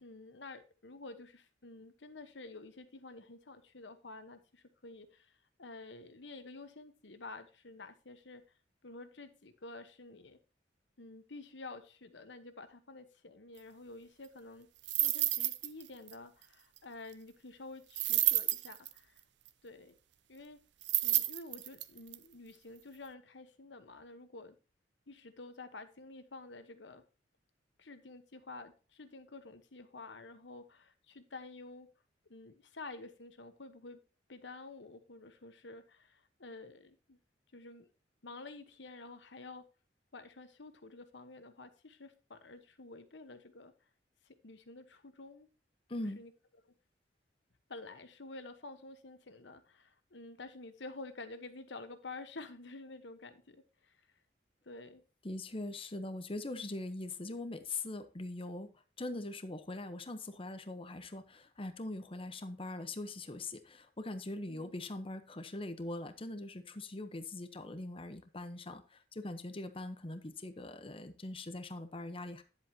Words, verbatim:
嗯，那如果就是嗯，真的是有一些地方你很想去的话，那其实可以，呃，列一个优先级吧，就是哪些是比如说这几个是你，嗯，必须要去的，那你就把它放在前面，然后有一些可能优先级低一点的，呃，你就可以稍微取舍一下。对，因为嗯，因为我觉得，嗯，旅行就是让人开心的嘛，那如果一直都在把精力放在这个制定计划制定各种计划，然后去担忧，嗯，下一个行程会不会被耽误，或者说是，呃，就是忙了一天，然后还要晚上修图这个方面的话，其实反而就是违背了这个行旅行的初衷。就是嗯。你可能本来是为了放松心情的，嗯，但是你最后就感觉给自己找了个班儿上，就是那种感觉。对。的确是的，我觉得就是这个意思。就我每次旅游，真的就是我回来我上次回来的时候我还说：“哎呀，终于回来上班儿了，休息休息。”我感觉旅游比上班儿可是累多了，真的就是出去又给自己找了另外一个班上，就感觉这个班可能比这个，呃，真实在上的班儿压力还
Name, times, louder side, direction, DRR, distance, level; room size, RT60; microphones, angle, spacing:
voice 1, 0.0-8.4 8.8-10.4 11.0-14.7 15.0-19.1 19.6-20.0 20.3-20.6 21.0-24.6 25.1-27.0 27.8-31.9 32.3-34.0 34.3-37.2 37.5-37.9 38.2-39.7 40.1-43.7 44.2-45.5 46.2-46.3 47.7-54.0 54.6-55.0 64.5-64.7, left 3 dB, 75° left, 10 dB, 1.2 m, -50 dB
sound 1, 14.8-15.8 16.1-16.2 18.0-18.9 20.8-22.1, right 15 dB, 70° right, 0.7 m, -30 dB
voice 2, 45.9-46.2 55.2-72.4, left 2 dB, 30° left, 9 dB, 0.9 m, -42 dB
10.5 x 7.8 x 2.9 m, 0.34 s
head